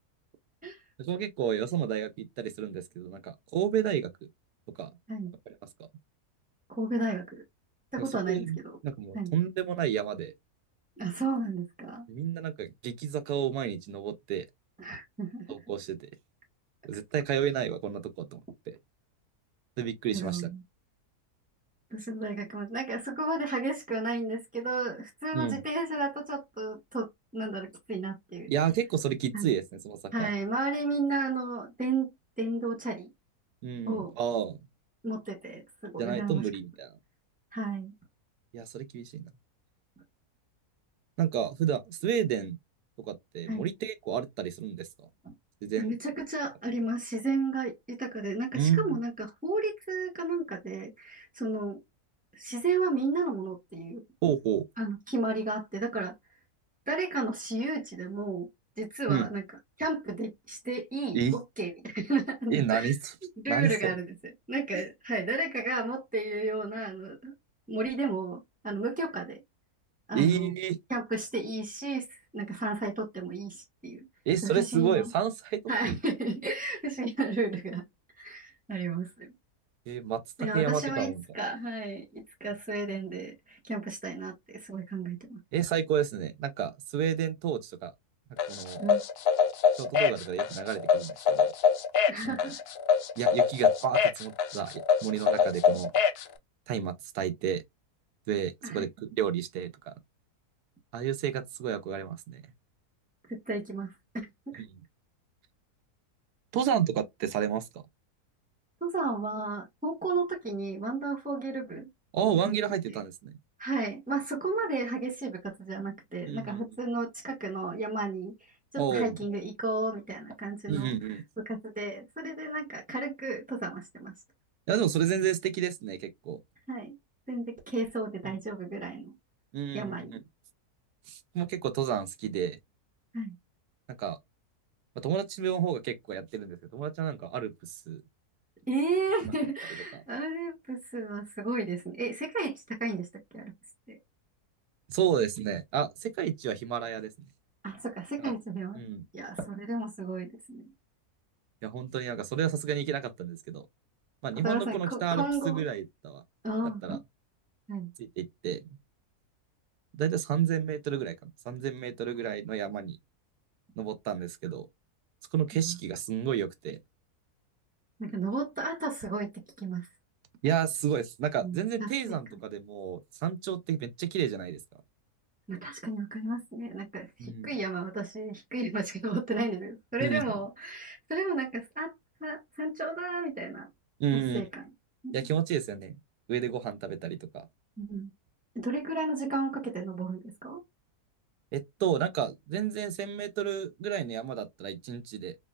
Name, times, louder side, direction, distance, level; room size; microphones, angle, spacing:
voice 1, 1.0-4.1 4.8-4.9 5.5-5.6 8.0-8.6 8.8-10.3 12.1-14.5 15.5-16.0 16.9-18.4 18.7-18.8 19.8-20.5 25.3-25.6 28.5-30.3 33.6-34.6 36.0-36.9 38.5-39.3 41.2-42.6 43.0-44.9 45.6-45.9 48.5-49.0 54.2-54.6 59.1-59.3 61.1-61.4 62.5-63.1 63.5-63.9 64.7-64.8 70.1-70.8 74.3-75.9 79.9-81.2 85.5-87.9 88.5-88.8 89.8-91.5 92.2-92.4 93.2-95.9 96.7-97.6 98.3-99.9 100.9-102.4 104.7-104.8 106.5-107.7 112.1-113.4 116.3-116.6 118.8-119.2 120.7-121.2 124.7-126.4 128.2-128.4 129.5-130.2 131.1-132.6 134.0-134.2 135.0-138.0 139.2-139.3 139.9-140.0 144.9-147.1 148.7-149.0 151.6-153.6 154.2-156.2 156.8-157.0 158.0-158.6 160.0-161.1 161.5-163.0 163.8-164.7 165.3-166.8 170.4-174.6 177.2-177.5 180.0-180.2 184.0-184.4 185.1-185.9 186.3-187.5 191.5-195.4, right 9 dB, 85° right, 1.2 m, -31 dB
voice 2, 6.8-7.4 7.9-8.8 9.1-9.3 11.0-12.0 14.8-15.4 20.1-20.6 21.9-27.1 27.3-28.5 29.3-29.6 30.1-32.1 32.4-33.1 33.9-34.1 35.0-36.4 37.5-37.9 43.5-43.6 45.2-45.3 45.8-51.8 52.3-54.0 54.8-56.1 56.9-58.5 58.8-59.4 59.8-62.9 63.4-64.1 64.5-67.3 67.7-69.4 70.1-70.5 70.9-72.0 72.3-74.1 74.4-75.1 75.7-77.8 78.2-79.3 80.4-85.4 88.8-89.0 92.1-92.6 98.6-98.9 103.3-104.3 104.5-104.6 108.8-111.9 112.2-112.6 113.6-118.3 118.7-120.9 121.4-124.1 126.7-126.9 127.3-129.1 129.7-130.2 133.1-133.3 138.7-142.5 142.8-143.1 143.3-143.5 143.9-144.0 147.6-148.8 149.1-150.7 154.4-155.7 156.4-157.0 157.7-157.9 165.5-165.8 168.0-169.3 169.6-169.9 171.4-172.4 175.5-181.9 182.2-183.7 184.3-184.6 185.0-185.2 187.8-188.1 188.5-190.6, right 3 dB, 5° right, 1.5 m, -33 dB
sound 1, 88.4-96.2, left 6 dB, 85° left, 0.5 m, -25 dB
4.3 x 3.1 x 2.4 m
omnidirectional pair, 1.6 m